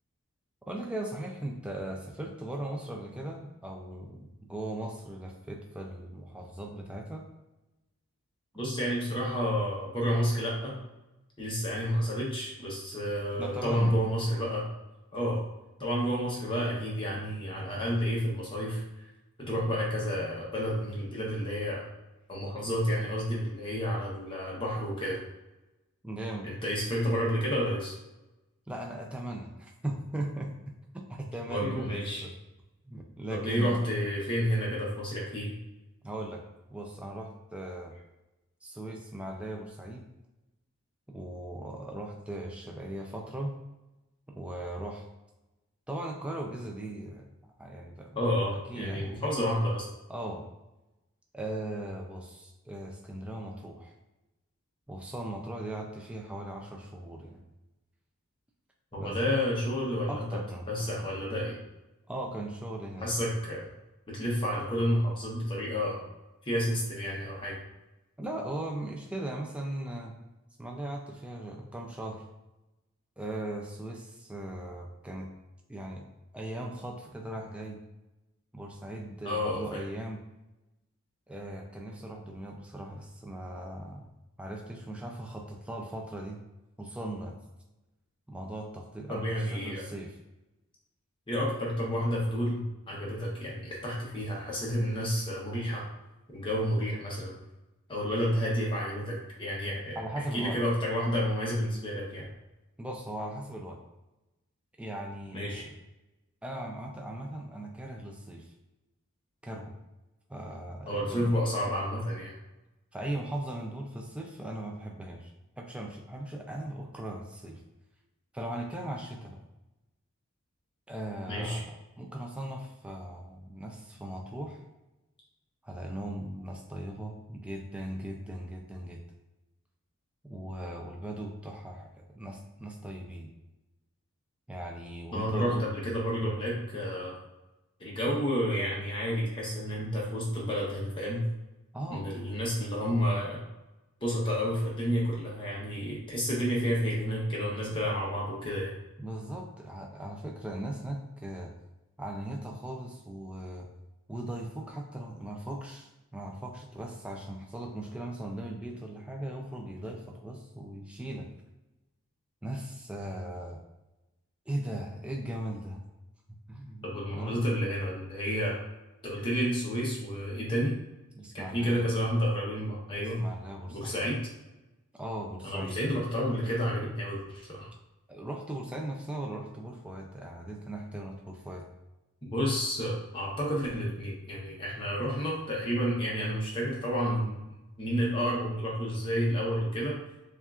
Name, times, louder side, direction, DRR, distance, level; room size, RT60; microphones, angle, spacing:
voice 1, 0.7-7.2 13.4-14.0 26.0-26.5 28.7-30.5 30.9-32.3 32.9-33.8 36.0-36.4 36.7-37.9 38.6-40.0 41.1-43.5 44.3-45.0 45.9-47.2 47.6-48.2 48.5-49.2 50.1-50.5 51.3-53.9 54.9-57.4 59.0-59.2 60.1-61.0 62.1-63.1 68.2-70.1 70.6-72.3 73.2-75.3 75.7-76.0 76.3-77.8 78.5-80.2 81.3-84.1 84.4-86.4 86.8-87.3 88.3-90.2 100.0-100.6 102.8-103.8 104.8-105.7 106.4-108.5 109.4-109.7 110.3-111.4 112.9-117.6 118.3-119.4 120.9-124.6 125.6-129.0 130.2-133.3 134.5-135.6 141.7-142.3 149.0-151.5 152.0-153.7 154.1-161.3 162.4-163.6 164.5-165.8 166.5-167.5 171.2-171.9 173.2-174.0 174.9-175.8 178.1-181.7, right 1 dB, 5° right, 0 dB, 0.3 m, -38 dB
voice 2, 8.5-10.8 11.4-14.7 15.1-15.4 15.8-18.8 19.4-21.8 22.3-25.2 26.4-27.9 31.5-32.2 33.3-35.5 48.1-49.9 58.9-60.3 60.7-61.6 63.0-63.6 64.1-66.1 66.4-67.6 79.2-79.8 89.1-89.8 91.3-95.9 96.3-97.4 97.9-102.3 105.3-105.6 110.9-112.3 121.3-121.6 135.1-137.2 137.8-141.2 141.9-143.4 144.0-148.7 166.8-168.6 169.0-170.8 171.3-173.2 173.7-174.2 175.4-177.7 182.2-187.4 187.8-190.0, equal, 20° left, -4 dB, 0.8 m, -30 dB
7.0 x 2.4 x 2.4 m, 1.0 s
head